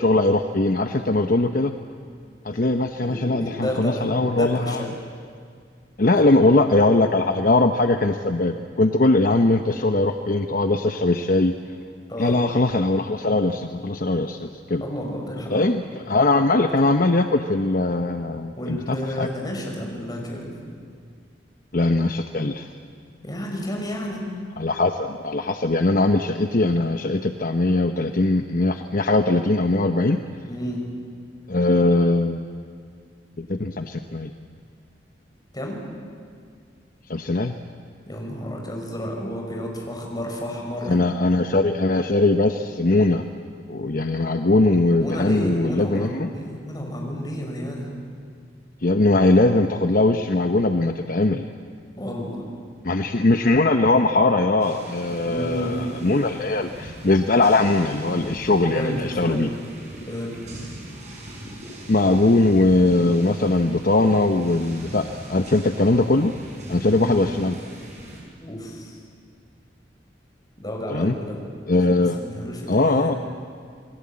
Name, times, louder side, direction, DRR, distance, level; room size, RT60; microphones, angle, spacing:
voice 1, 0.0-1.7 2.4-4.8 6.0-11.5 12.2-14.8 15.5-19.3 21.7-22.7 24.6-30.2 31.5-32.5 33.4-34.3 37.1-37.5 40.9-43.2 43.7-46.3 48.8-51.5 52.8-59.5 61.9-66.3 66.7-67.5 70.9-71.2 71.7-72.2 72.7-73.1, left 2 dB, 55° left, 7 dB, 0.9 m, -20 dB
voice 2, 3.0-4.9 12.1-12.4 14.8-15.7 16.4-16.5 18.6-20.5 23.2-24.2 30.5-30.9 35.5-35.8 38.1-40.9 45.0-47.9 52.0-52.4 55.2-55.8 58.7-59.5 60.1-60.4 66.9-67.2 68.4-69.0 70.6-71.4 71.9-73.2, equal, 25° left, 0 dB, 5.5 m, -31 dB
sound 1, 54.6-68.2, right 1 dB, 45° right, 7.0 m, -40 dB
28.5 x 21.5 x 8.7 m, 2.1 s
head